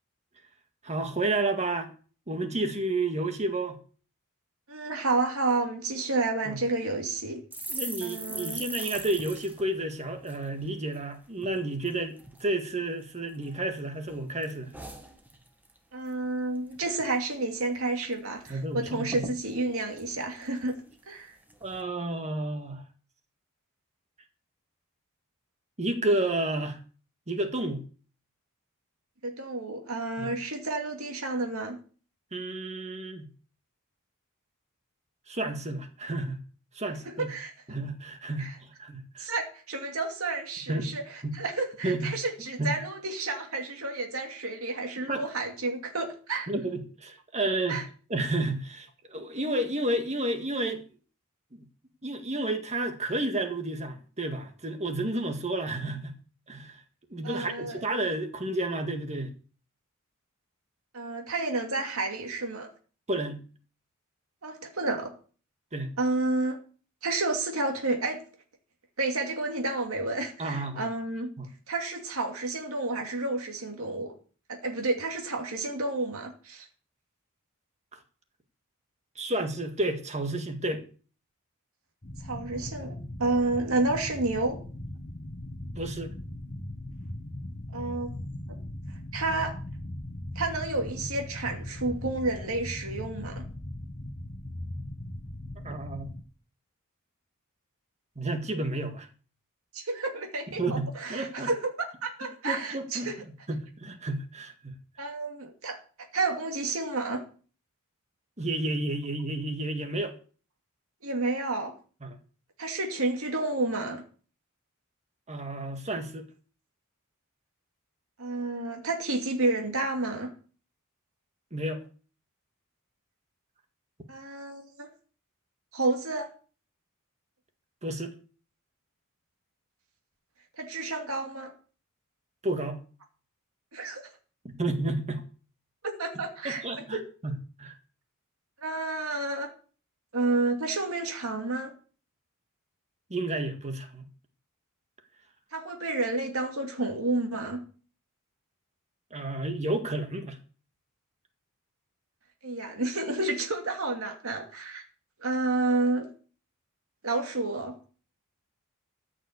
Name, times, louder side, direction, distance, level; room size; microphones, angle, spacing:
voice 1, 0.8-1.9 2.3-3.8 6.5-6.6 7.7-12.2 12.4-14.7 18.5-19.3 21.6-22.8 25.8-26.8 27.3-27.8 30.2-30.3 32.3-33.3 35.3-36.4 36.7-37.3 37.7-39.3 40.7-40.9 41.2-41.4 41.8-42.1 42.6-42.8 45.1-45.2 46.5-47.8 48.1-50.8 52.0-56.2 56.5-56.8 57.1-59.3 63.1-63.4 65.7-65.9 70.4-70.9 71.4-71.5 79.2-80.8 85.8-86.1 95.6-96.1 98.2-99.1 100.6-101.5 102.4-103.1 103.5-104.8 108.4-110.1 112.0-112.2 115.3-116.3 121.5-121.8 127.8-128.1 132.4-132.8 134.4-135.2 136.4-137.0 137.2-137.8 143.1-144.1 149.1-150.4, right 2 dB, 30° right, 1.9 m, -31 dB
voice 2, 4.7-7.4 8.0-8.6 15.9-20.8 21.1-21.4 29.2-31.8 37.1-37.5 38.4-38.6 39.2-46.5 47.7-47.8 57.2-57.8 60.9-62.7 64.4-65.1 66.0-66.6 67.0-68.3 69.0-71.3 71.7-74.1 74.5-76.7 82.2-84.6 87.7-88.1 89.1-89.5 90.3-93.4 99.7-103.2 105.0-105.8 106.1-107.2 111.0-111.7 112.6-114.0 118.2-120.3 124.1-124.9 125.7-126.3 130.6-131.5 133.7-134.1 135.8-136.6 138.6-139.5 140.1-141.7 145.5-147.6 152.4-154.8 155.2-156.1 157.0-157.7, right 2 dB, 75° right, 2.6 m, -30 dB
Ice melting, 7.5-11.0 11.4-11.6 11.9-12.5 13.0-13.8 14.1-15.8 16.1-16.3 16.6-17.1 17.5-17.6 17.9-18.5 18.8-18.9 19.1-21.0 21.5-21.8, right 2 dB, 10° right, 1.9 m, -41 dB
sound 1, 82.0-96.2, left 1 dB, 35° left, 1.4 m, -39 dB
14.5 x 6.2 x 8.2 m
head